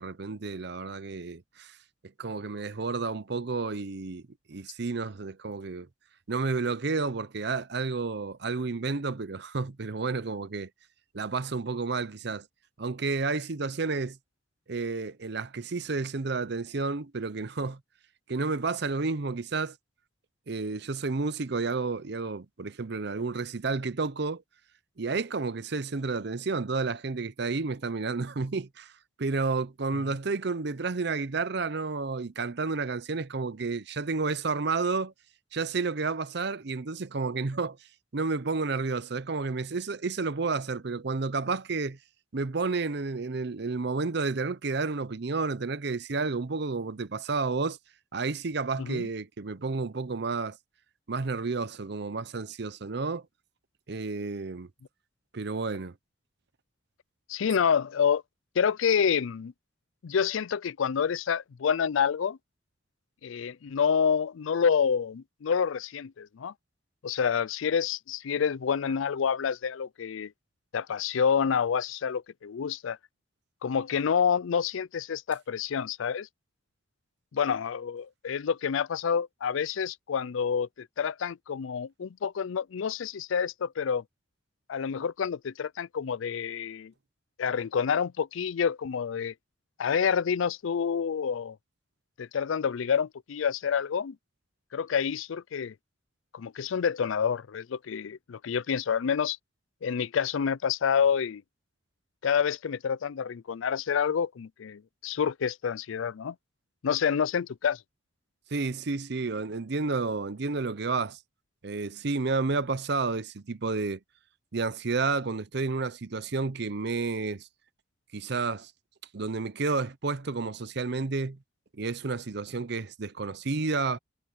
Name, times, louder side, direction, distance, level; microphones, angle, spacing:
voice 1, 0.0-1.8 2.2-4.2 4.5-5.9 6.3-10.7 11.1-12.5 12.8-14.2 14.7-17.8 18.3-19.8 20.5-24.4 25.0-28.9 29.2-35.1 35.5-37.8 38.1-42.0 42.3-47.8 48.1-50.6 51.1-53.3 53.9-54.7 55.3-55.9 108.5-111.2 111.6-114.0 114.5-117.5 118.1-118.7 119.1-121.4 121.7-124.0, right 4 dB, 55° right, 0.7 m, -31 dB
voice 2, 57.3-58.2 58.6-59.5 60.0-62.4 63.2-66.5 67.0-70.3 70.7-73.0 73.6-76.3 77.3-84.0 84.7-86.9 87.4-89.3 89.8-91.6 92.2-94.2 94.7-95.7 96.3-99.4 99.8-101.4 102.2-106.3 106.8-107.8, left 7 dB, 85° left, 0.4 m, -28 dB
head